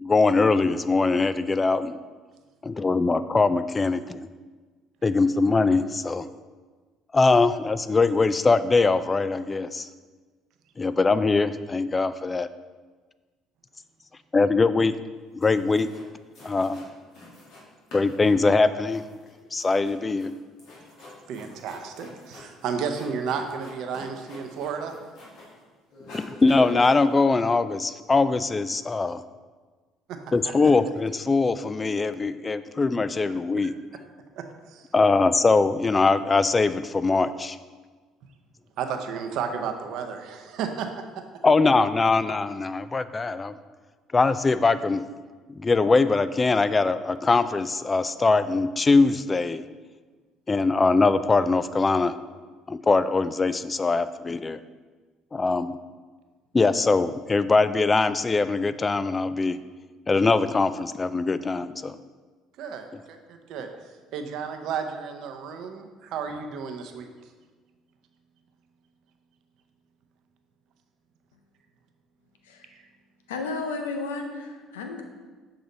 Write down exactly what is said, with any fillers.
going early this morning. I had to get out and I go to my car mechanic and take him some money. So uh, that's a great way to start the day off, right? I guess. Yeah, but I'm here. Thank God for that. I had a good week, great week. Uh, great things are happening. Excited to be here. Fantastic. I'm guessing you're not going to be at I M C in Florida? No, no, I don't go in August. August is uh, it's full. It's full for me every, every pretty much every week. Uh, so you know, I, I save it for March. I thought you were going to talk about the weather. Oh no, no, no, no! It wasn't that. I'm trying to see if I can get away, but I can't. I got a, a conference uh, starting Tuesday in another part of North Carolina. I'm part of the organization, so I have to be there. Um, yeah, so everybody be at I M C having a good time, and I'll be at another conference having a good time. So good, good, good, good. Hey, John, I'm glad you're in the room. How are you doing this week? Hello, everyone. I'm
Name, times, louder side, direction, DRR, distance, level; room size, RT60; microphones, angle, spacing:
voice 1, 0.0-2.0 2.6-4.3 5.0-6.3 7.1-9.9 10.8-12.5 14.3-14.9 15.3-15.9 16.4-16.8 17.9-19.0 19.5-20.3 26.1-29.2 30.3-33.7 34.9-37.6 41.4-43.5 44.1-45.0 45.5-49.6 50.5-52.2 52.7-54.6 55.3-55.8 56.5-59.6 60.1-62.0, left 3 dB, 25° left, 13 dB, 0.3 m, -22 dB
sound 1, 15.1-15.2 15.4-16.1 16.3-17.6 17.9-25.6 25.9-27.2, left 2 dB, 70° left, 1.8 m, -46 dB
voice 2, 21.3-24.9 34.4-34.9 38.8-40.9 62.6-63.7 64.1-67.1 72.7-72.8, right 6 dB, 65° right, 5 dB, 0.6 m, -32 dB
voice 3, 73.3-75.0, left 3 dB, 90° left, 4 dB, 0.6 m, -33 dB
6.7 x 3.9 x 3.9 m, 1.4 s
hypercardioid pair, 65°, 0 cm